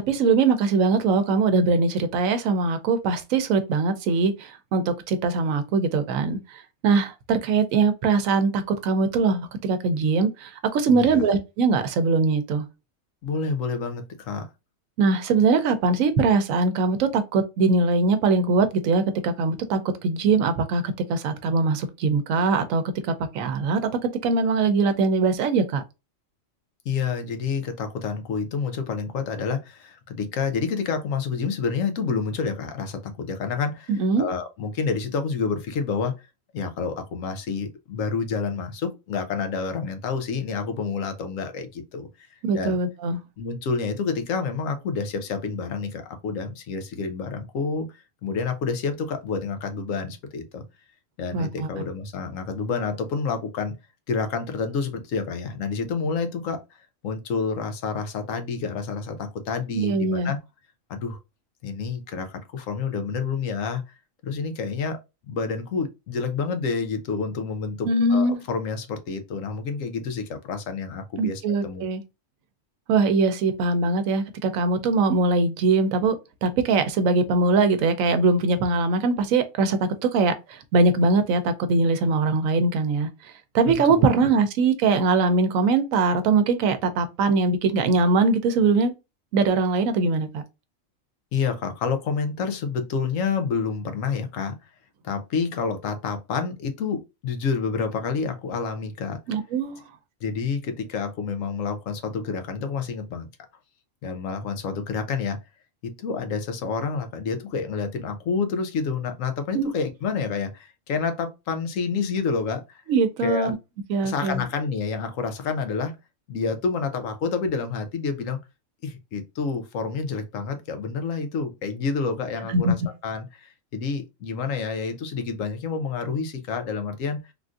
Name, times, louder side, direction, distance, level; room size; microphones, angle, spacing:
voice 1, 0.1-12.7 15.0-23.9 24.2-25.8 33.9-34.2 42.4-43.2 51.3-51.7 59.8-60.3 67.8-68.4 71.2-72.0 72.9-76.2 76.4-83.1 83.5-88.9 89.3-90.4 99.3-99.8 109.5-109.7 112.9-113.6 113.9-114.4 122.5-122.7, right 4 dB, 85° right, 1.0 m, -22 dB
voice 2, 13.2-14.5 26.8-36.1 36.5-42.1 42.5-42.8 43.4-50.6 51.2-53.8 54.1-60.4 60.9-61.2 61.6-63.8 64.2-65.0 65.3-71.8 83.7-84.0 91.3-94.7 95.0-99.2 100.2-103.3 104.0-105.4 105.8-112.8 113.2-113.5 114.0-115.9 116.3-118.4 118.8-127.2, left 5 dB, 75° left, 1.1 m, -28 dB
3.6 x 2.5 x 2.3 m
omnidirectional pair, 1.4 m